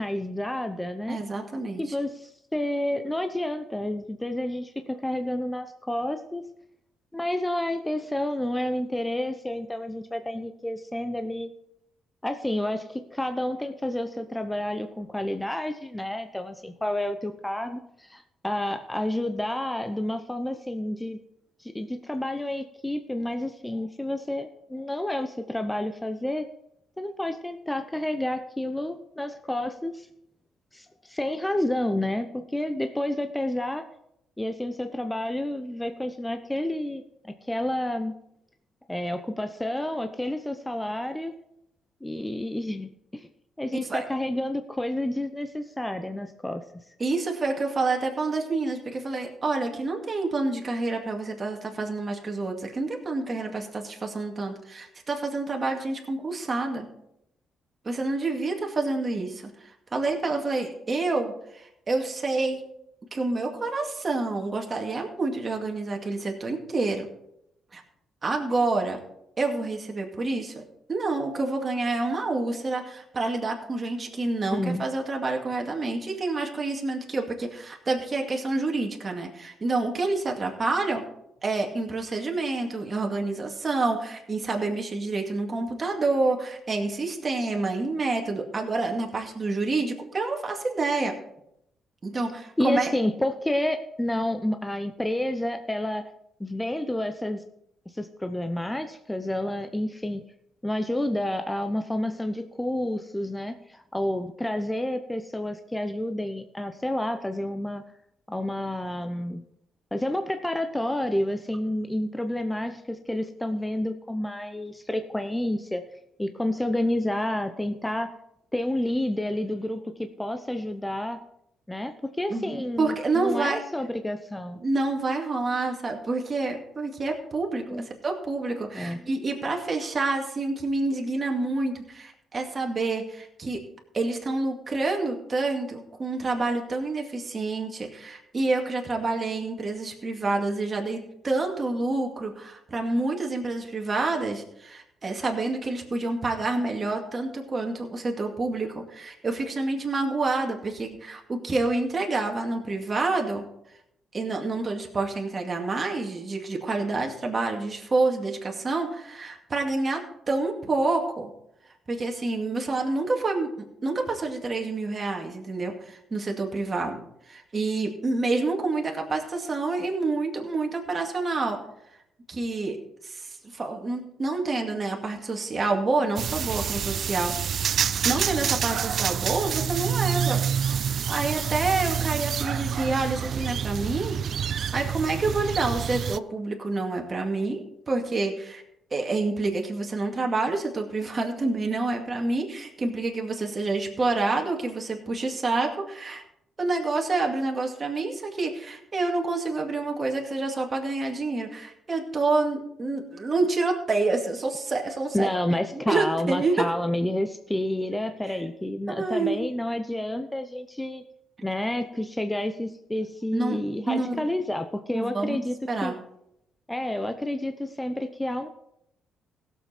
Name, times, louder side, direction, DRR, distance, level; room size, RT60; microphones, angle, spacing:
voice 1, 0.0-1.2 1.8-6.4 7.1-11.5 12.2-21.2 21.6-26.5 27.0-30.1 30.7-33.8 34.4-38.1 38.9-41.3 42.0-43.3 43.6-46.6 74.5-74.9 92.6-96.0 96.4-97.4 97.9-100.2 100.6-107.8 108.3-109.4 109.9-115.8 116.2-118.1 118.5-121.2 121.7-124.6 127.7-127.9 128.7-129.0 205.1-211.0 211.4-215.6 215.8-215.9 216.7-218.5, left 1 dB, 10° left, 7 dB, 0.7 m, -29 dB
voice 2, 1.1-2.0 43.9-44.0 47.0-56.9 57.8-62.6 63.1-67.0 67.7-67.8 68.2-69.0 69.4-70.6 70.9-81.0 81.4-91.1 92.0-92.9 122.3-123.6 124.6-133.6 133.9-153.4 154.1-161.3 161.9-163.5 163.8-171.6 172.3-172.8 173.0-177.6 178.0-180.4 180.8-184.2 184.5-188.6 188.9-196.2 196.6-205.3 205.7-206.7 208.3-208.4 208.9-209.4 213.3-213.6 213.9-214.2 214.9-215.4 215.7-215.9, right 3 dB, 35° right, 2 dB, 2.2 m, -28 dB
sound 1, 176.2-186.2, right 8 dB, 60° right, 0.3 m, -27 dB
16.5 x 7.4 x 4.4 m, 0.79 s
cardioid pair, 90°, 0 cm